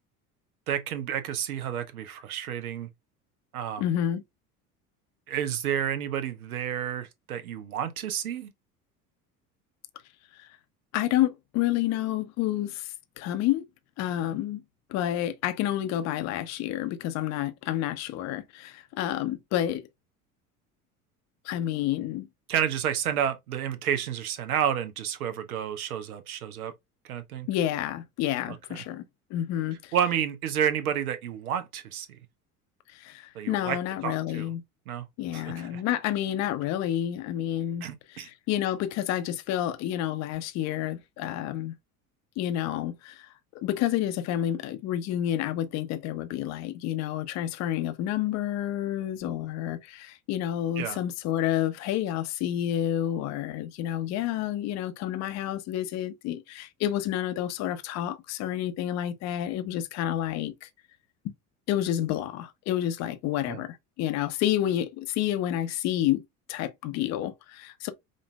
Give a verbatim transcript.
That can be I could see how that could be frustrating. Um, Mhm. is there anybody there that you want to see? I don't really know who's coming, um, but I can only go by last year because I'm not I'm not sure. Um, but I mean, Kinda just, like, send out the invitations are sent out and just whoever goes, shows up, shows up kinda thing? yeah, yeah, for Okay. sure. Mhm. Well, I mean, is there anybody that you want to see, that you would No, like to not talk to? really. No? Yeah, Okay. not I mean, not really. I mean, you know, because I just feel, you know, last year, um, you know, because it is a family uh, reunion, I would think that there would be like, you know, transferring of numbers or, you know, Yeah. some sort of, hey, I'll see you, or, you know, yeah, you know, come to my house, visit. It, it was none of those sort of talks or anything like that. It was just kind of like, it was just blah. It was just like, Mm. whatever, you know, see you when you see you when I see you type deal. So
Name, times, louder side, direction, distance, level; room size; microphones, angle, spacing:
voice 1, 0.7-2.9 3.5-3.9 5.3-8.5 22.5-26.7 27.0-27.5 28.5-28.8 29.9-32.2 33.3-34.5 34.9-35.1 35.3-35.8 37.8-38.3 50.8-51.0 63.5-63.6, right 9 dB, 70° right, 0.8 m, -30 dB
voice 2, 3.8-4.2 10.3-10.5 10.9-13.6 14.0-14.6 14.9-19.9 21.4-22.3 27.5-29.0 29.3-29.9 32.9-34.6 35.2-41.7 42.4-43.3 43.5-60.7 61.7-67.9, left 12 dB, 35° left, 0.6 m, -29 dB
5.1 x 2.5 x 2.2 m
figure-of-eight pair, 70°, 45 cm